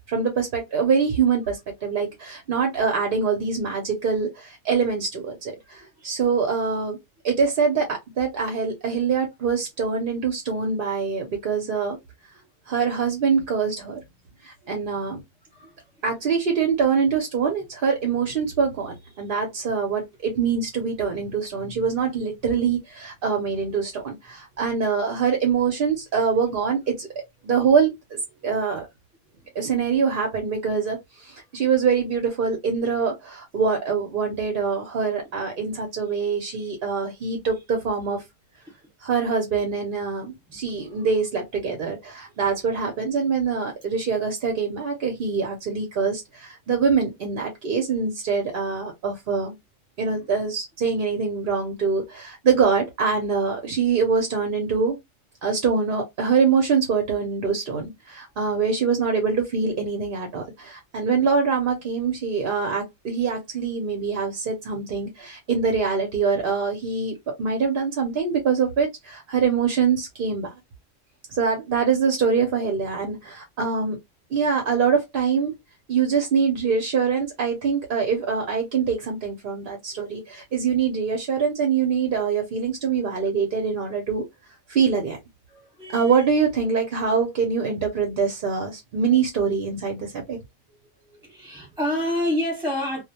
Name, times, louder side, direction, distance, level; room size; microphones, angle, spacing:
voice 1, 0.1-7.0 7.2-12.0 12.7-14.0 14.4-15.2 16.0-27.1 27.4-28.9 29.6-38.2 39.0-49.5 50.0-55.0 55.4-70.5 71.3-74.0 74.3-75.5 75.9-84.2 84.7-85.2 85.8-90.4, right 5 dB, 55° right, 0.7 m, -24 dB
voice 2, 90.7-93.0, left 1 dB, ahead, 0.9 m, -29 dB
2.2 x 2.1 x 2.7 m
omnidirectional pair, 1.3 m